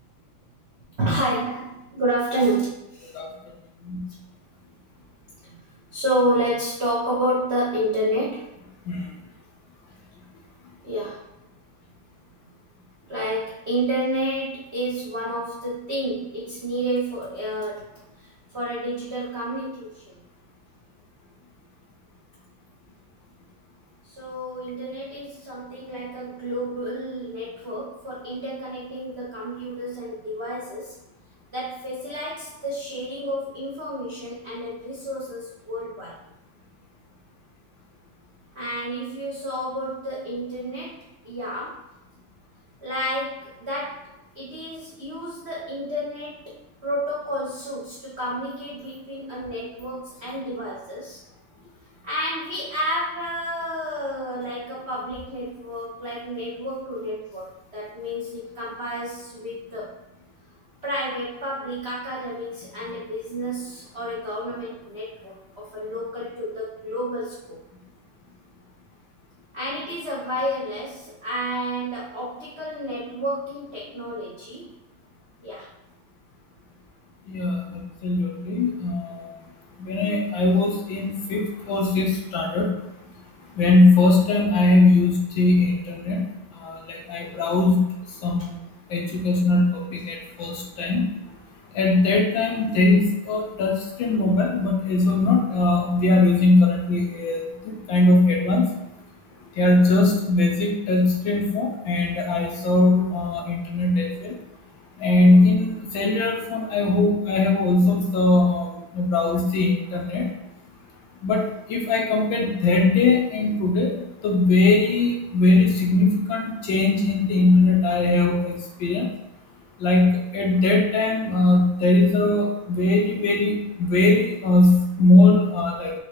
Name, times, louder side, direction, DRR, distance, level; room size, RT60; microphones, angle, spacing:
voice 1, 1.0-3.2 5.4-8.5 10.8-11.2 13.1-17.9 18.2-20.2 24.0-31.0 31.5-36.2 38.5-41.9 42.8-51.2 52.0-60.0 60.8-67.6 69.5-74.7 75.4-75.7, equal, 70° right, -7 dB, 0.6 m, -30 dB
voice 2, 77.3-79.3 79.8-82.7 83.6-86.2 86.6-87.9 88.2-88.5 88.9-91.0 91.7-98.7 99.6-104.3 105.0-110.3 111.2-118.5 118.8-119.1 119.8-125.9, left 2 dB, 75° left, 0 dB, 1.2 m, -20 dB
4.8 x 2.9 x 2.8 m, 0.88 s
omnidirectional pair, 2.4 m